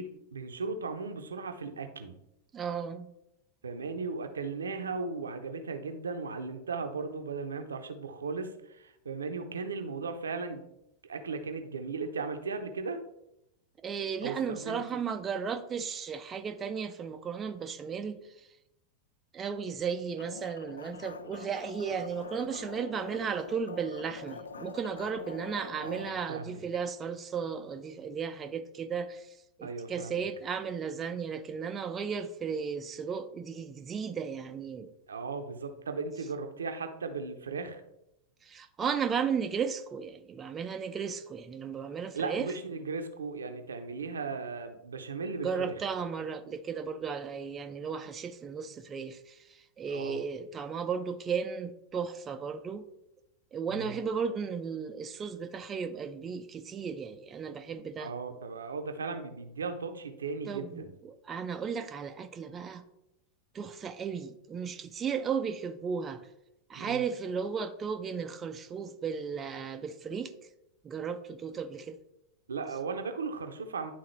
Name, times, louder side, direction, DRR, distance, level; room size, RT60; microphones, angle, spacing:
voice 1, 0.0-2.2 3.6-10.6 11.0-13.0 14.2-15.0 25.8-26.6 29.6-30.2 35.1-37.8 42.1-45.8 49.9-50.2 53.7-54.0 58.0-60.9 66.7-67.0 72.5-73.9, right 4 dB, 70° right, 7 dB, 0.7 m, -37 dB
voice 2, 2.5-3.1 13.8-18.5 19.3-34.9 38.4-42.5 45.4-52.9 53.5-58.1 60.5-62.8 63.5-66.2 66.7-70.3 70.8-72.0, right 6 dB, 20° right, 7 dB, 0.4 m, -35 dB
sound 1, 20.2-26.1, left 4 dB, 70° left, 0.4 m, -44 dB
10.5 x 3.8 x 3.2 m, 0.85 s
figure-of-eight pair, 90°, 0 cm